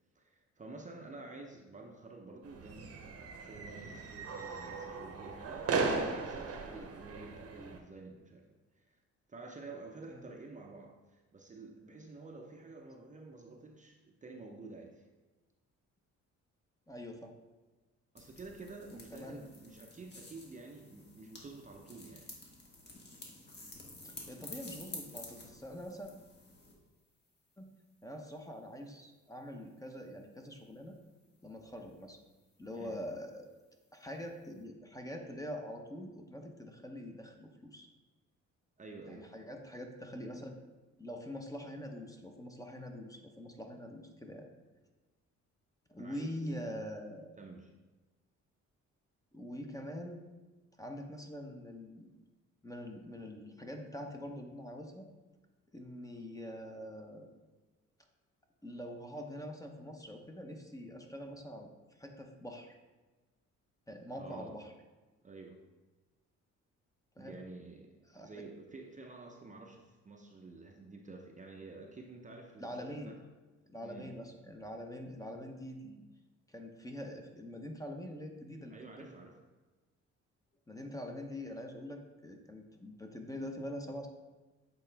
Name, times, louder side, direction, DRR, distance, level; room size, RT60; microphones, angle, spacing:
voice 1, 0.2-3.0 3.4-8.5 8.8-9.0 9.3-15.1 18.1-22.3 32.7-33.0 38.8-39.3 46.0-46.8 47.4-47.7 59.2-59.3 64.2-64.6 65.2-65.6 67.2-67.9 68.2-73.2 73.8-74.1 78.7-79.4, right 3 dB, 25° right, 2 dB, 0.6 m, -50 dB
sound 1, 2.5-7.8, right 4 dB, 50° right, 0.8 m, -37 dB
voice 2, 16.9-17.3 19.1-19.4 24.0-26.1 27.6-27.7 28.0-31.0 31.4-32.2 32.6-33.5 33.9-37.9 39.0-40.6 41.0-44.5 45.9-47.3 49.3-50.2 50.8-52.1 52.6-55.1 55.7-57.3 58.6-62.8 63.9-64.7 67.2-67.4 68.1-68.3 72.6-73.1 73.6-76.0 76.5-79.1 80.7-84.1, equal, 10° left, 3 dB, 0.8 m, -44 dB
sound 2, 18.2-26.7, left 2 dB, 35° left, 1.4 m, -51 dB
8.0 x 3.7 x 3.3 m, 1.2 s
cardioid pair, 90°, 30 cm